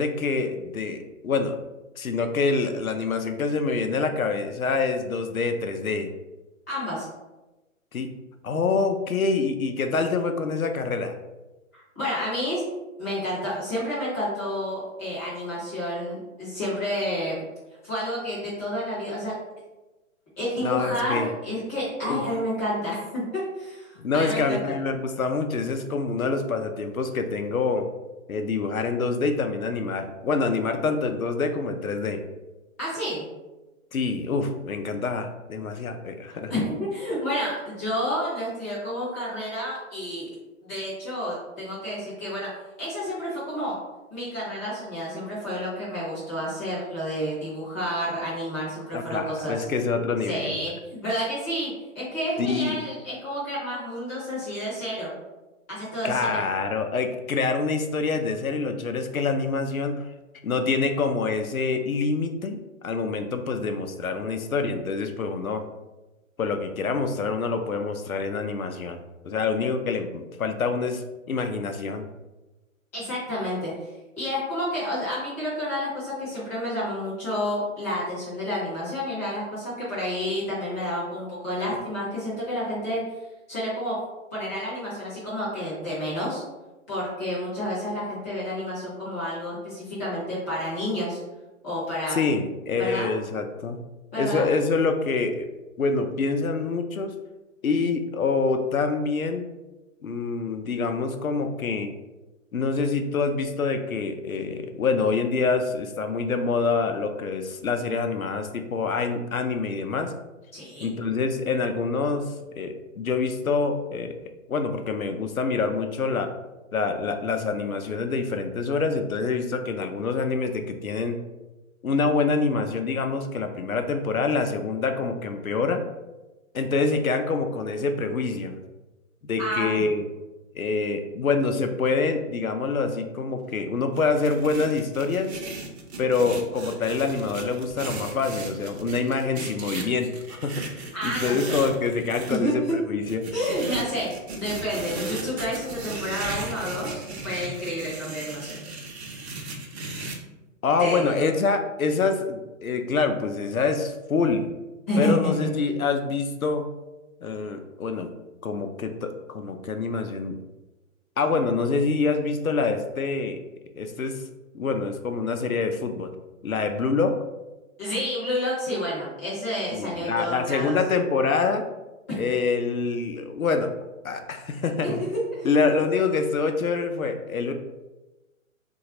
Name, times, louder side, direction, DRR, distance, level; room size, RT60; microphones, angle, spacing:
voice 1, 0.0-1.6 2.0-6.1 7.9-8.1 8.4-11.1 20.6-21.3 22.0-22.2 24.0-27.9 28.3-32.2 33.9-36.5 48.9-50.5 52.4-52.8 56.0-60.0 60.4-65.6 66.4-72.1 92.1-93.8 94.2-95.5 95.8-97.1 97.6-99.5 100.0-101.9 102.5-110.1 110.8-114.1 114.5-116.3 116.7-121.2 121.8-125.8 126.5-128.6 129.2-130.1 130.5-135.3 136.0-143.2 150.6-154.5 155.0-156.7 157.2-158.1 158.4-160.4 161.2-163.4 163.8-164.2 164.5-166.1 166.4-167.2 169.7-171.7 172.2-173.7 174.0-174.9 175.4-177.5, left 4 dB, 90° left, 6 dB, 0.5 m, -26 dB
voice 2, 6.7-7.1 11.7-12.6 13.0-17.4 17.8-19.3 20.4-24.8 32.8-33.3 36.5-40.3 40.6-42.5 42.8-43.8 44.1-49.7 50.3-51.7 51.9-55.1 55.7-56.4 72.9-73.9 74.2-83.0 83.5-84.0 84.3-86.4 86.9-91.2 91.6-92.2 92.8-93.1 94.1-94.4 110.5-110.9 129.4-129.9 140.9-141.7 142.3-142.5 143.3-144.1 144.4-148.6 150.8-151.2 154.9-155.5 167.8-170.8 172.1-172.2 174.8-175.5, equal, 10° left, -8 dB, 0.5 m, -30 dB
sound 1, 133.9-142.4 143.1-150.2, right 3 dB, 50° right, 0.6 m, -36 dB
3.0 x 2.3 x 2.8 m, 1.1 s
figure-of-eight pair, 125°, 41 cm